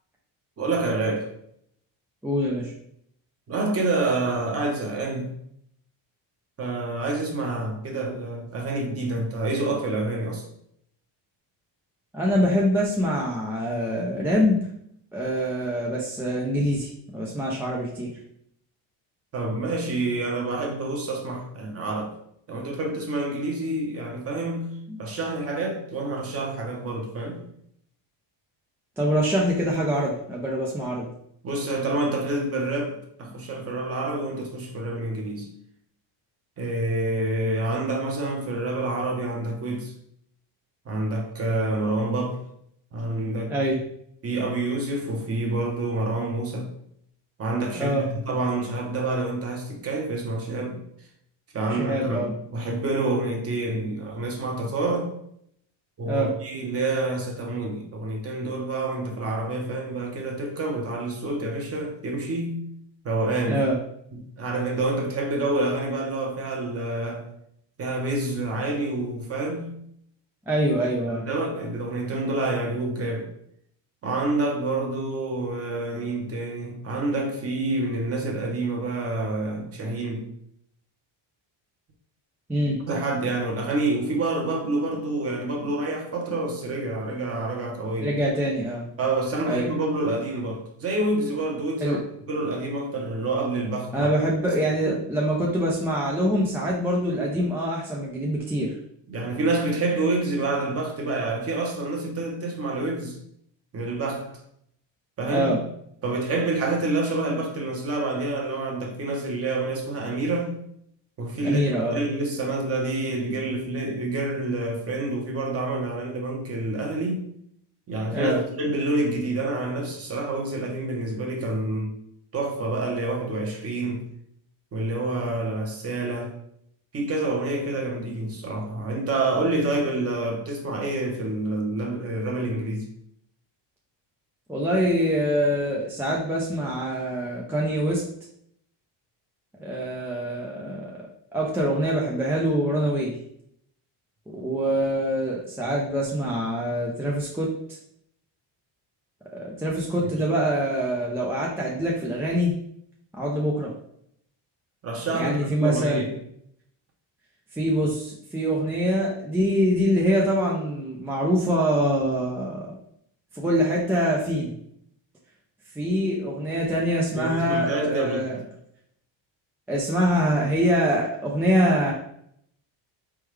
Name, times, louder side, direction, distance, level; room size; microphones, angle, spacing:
voice 1, 0.6-1.3 3.5-5.3 6.6-10.4 19.3-22.1 22.5-27.4 31.4-35.5 36.6-39.9 40.9-42.4 42.9-43.5 44.2-46.7 47.4-50.8 51.5-55.1 56.0-62.6 63.0-63.6 64.1-67.3 67.8-69.8 71.1-73.3 74.0-80.3 82.9-88.1 89.0-92.0 92.3-94.1 94.8-95.0 99.1-103.2 103.7-104.4 105.2-105.6 106.0-110.6 111.2-117.3 117.9-121.9 122.3-124.1 124.7-126.3 126.9-132.9 150.1-150.3 154.8-156.1 167.1-168.5, right 2 dB, 30° right, 0.8 m, -27 dB
voice 2, 2.2-2.7 12.1-14.6 15.1-18.1 24.9-25.0 29.0-31.1 43.5-43.8 47.8-48.1 51.8-52.3 56.1-56.3 63.5-63.8 70.5-71.3 82.5-82.8 88.0-88.9 89.5-89.7 91.8-92.0 93.9-98.7 105.3-105.6 111.4-112.0 118.1-118.4 134.5-138.0 139.6-140.9 141.3-143.2 144.3-147.5 149.3-152.5 153.1-153.7 155.1-156.1 157.5-162.7 163.3-164.5 165.8-168.4 169.7-171.9, equal, 5° right, 0.3 m, -24 dB
4.4 x 3.5 x 3.2 m
cardioid pair, 165°, 48 cm